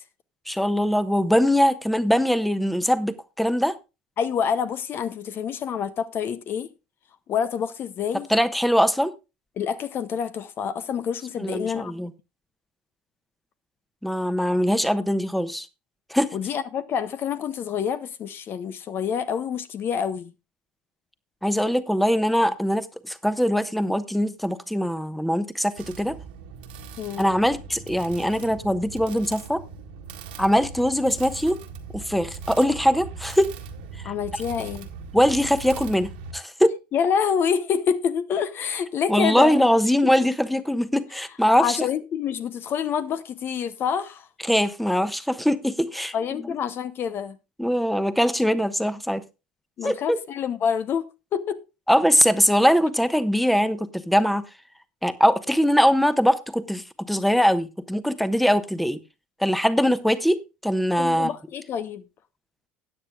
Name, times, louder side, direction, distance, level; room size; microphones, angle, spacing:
voice 1, 0.5-3.7 8.3-9.1 11.4-12.1 14.0-15.7 16.1-16.4 21.4-26.2 27.2-29.6 30.4-31.6 31.9-33.5 35.1-36.7 39.1-41.8 44.5-46.1 47.6-49.2 49.8-50.2 51.9-54.4 55.0-59.0 59.4-61.3, equal, ahead, 1.1 m, -22 dB
voice 2, 4.2-6.7 7.3-8.3 9.6-11.9 16.3-20.3 27.0-27.3 34.0-34.9 36.9-39.6 41.6-44.3 46.1-47.4 49.8-51.6 61.0-62.1, left 7 dB, 45° left, 0.8 m, -27 dB
sound 1, 25.8-36.3, right 5 dB, 75° right, 1.8 m, -40 dB
16.5 x 9.7 x 2.3 m
hypercardioid pair, 70°, 5 cm